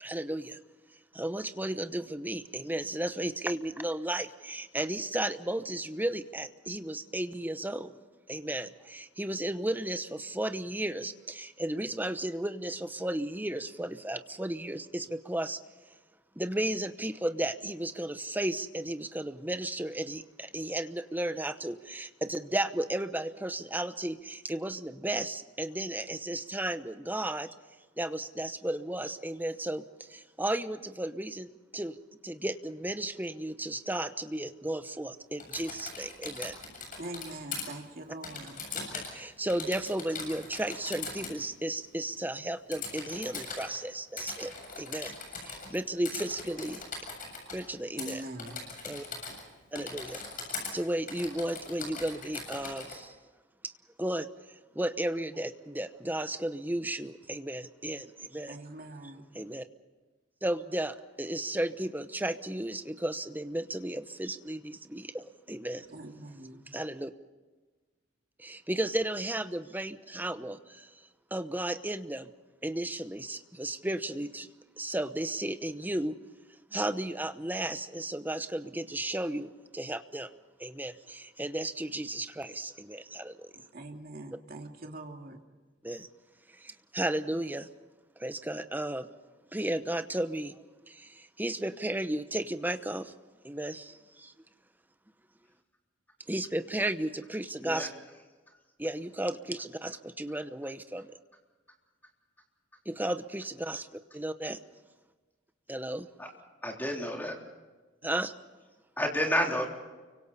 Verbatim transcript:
Hallelujah. How much more are you going to do for me? Amen. So that's why he gave me long life. And he started Moses really at, he was eighty years old. Amen. He was in wilderness for forty years. And the reason why he was in the wilderness for forty years, forty-five, forty years, is because the millions of people that he was going to face and he was going to minister, and he he had to learn how to, and to adapt with everybody's personality. It wasn't the best. And then at this time with God, that was that's what it was. Amen. So all you went to for a reason to to get the ministry in you to start to be going forth in Jesus' name. Amen. Amen. Thank you, Lord. So therefore, when you attract certain people, it's, it's, it's to help them in the healing process. That's it. Amen. Mentally, physically, spiritually. Amen. Amen. Hallelujah. So where you want, where you're going to be uh, going, what area that, that God's going to use you. Amen. In. Amen. Amen. Amen. So the is certain people attract to you is because they mentally or physically needs to be healed. Amen. Amen. Hallelujah. Because they don't have the brain power of God in them initially, but spiritually. So they see it in you. How do you outlast? And so God's going to begin to show you to help them. Amen. And that's through Jesus Christ. Amen. Hallelujah. Amen. Thank you, Lord. Amen. Hallelujah. Praise God. Uh, Pierre, God told me He's preparing you. Take your mic off. Amen. He's preparing you to preach the gospel. Yeah, you called to preach the gospel, but you're running away from it. You called to preach the gospel. You know that? Hello? I, I didn't know that. Huh? I did not know that.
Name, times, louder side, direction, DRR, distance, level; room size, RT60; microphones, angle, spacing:
voice 1, 0.0-0.6 1.1-7.9 8.3-15.6 16.4-27.5 28.0-32.0 32.2-36.6 38.9-46.8 47.5-48.3 48.8-49.1 49.7-50.2 50.7-53.2 53.6-53.7 54.0-54.3 54.7-58.6 59.3-59.6 60.4-65.9 66.7-67.1 68.4-70.9 71.3-72.3 72.6-74.5 74.8-76.2 76.7-80.3 80.6-83.5 85.8-86.1 86.5-87.7 88.2-89.1 89.5-90.6 90.8-93.1 93.4-94.3 96.3-97.9 98.8-101.2 102.8-104.6 105.7-106.1 108.0-108.3, right 1 dB, 10° right, 10 dB, 0.9 m, -34 dB
Typing, 35.4-37.6 38.2-39.2 39.5-41.3 42.7-43.7 44.2-45.8 46.0-47.6 48.0-48.1 48.4-49.5 49.7-50.7 51.1-53.0, left 4 dB, 45° left, 7.4 m, -40 dB
voice 2, 37.0-38.6 47.9-48.7 58.5-59.4 65.9-66.7 83.7-85.4, right 1 dB, 50° right, 3 dB, 2.6 m, -43 dB
voice 3, 106.6-107.4 109.0-109.7, equal, 10° left, 0 dB, 3.7 m, -30 dB
30.0 x 24.5 x 4.2 m, 1.3 s
head